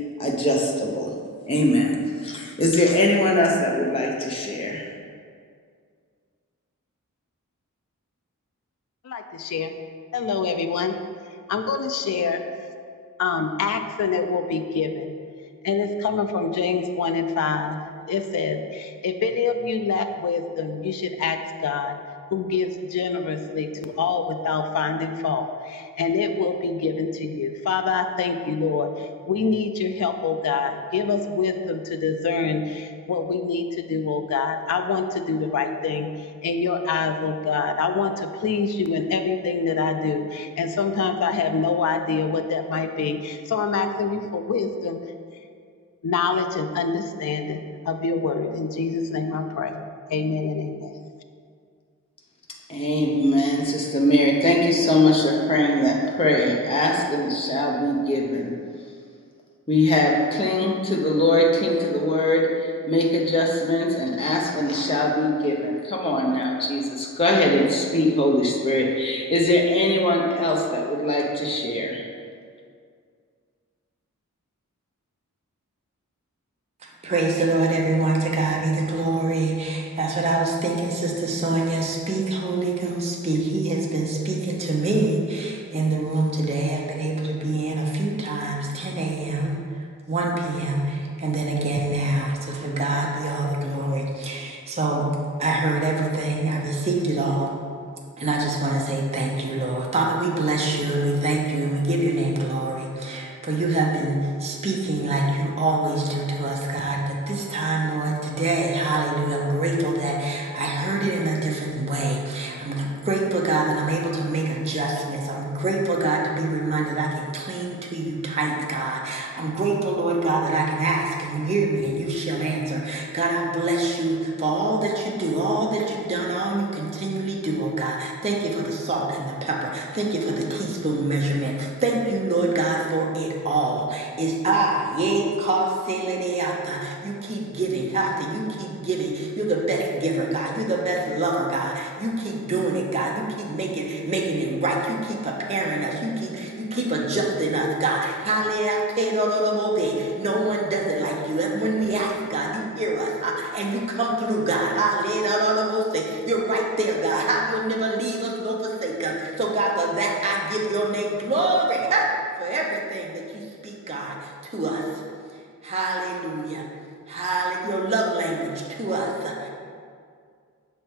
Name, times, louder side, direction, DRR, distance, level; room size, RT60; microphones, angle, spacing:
voice 1, 0.2-1.1 1.5-4.8 52.7-58.5 59.7-72.0, left 1 dB, 25° left, 0 dB, 0.7 m, -21 dB
voice 2, 9.0-9.7 10.1-11.0 11.5-12.4 13.2-15.1 15.6-17.8 18.1-22.0 22.3-36.1 36.4-45.0 46.0-49.8 50.1-50.9, left 5 dB, 85° left, 8 dB, 0.4 m, -25 dB
voice 3, 76.8-95.1 95.4-97.6 98.2-162.1 162.4-165.0 165.6-166.7 167.1-169.5, right 2 dB, 30° right, -1 dB, 0.7 m, -25 dB
6.5 x 3.4 x 4.4 m, 2.1 s
head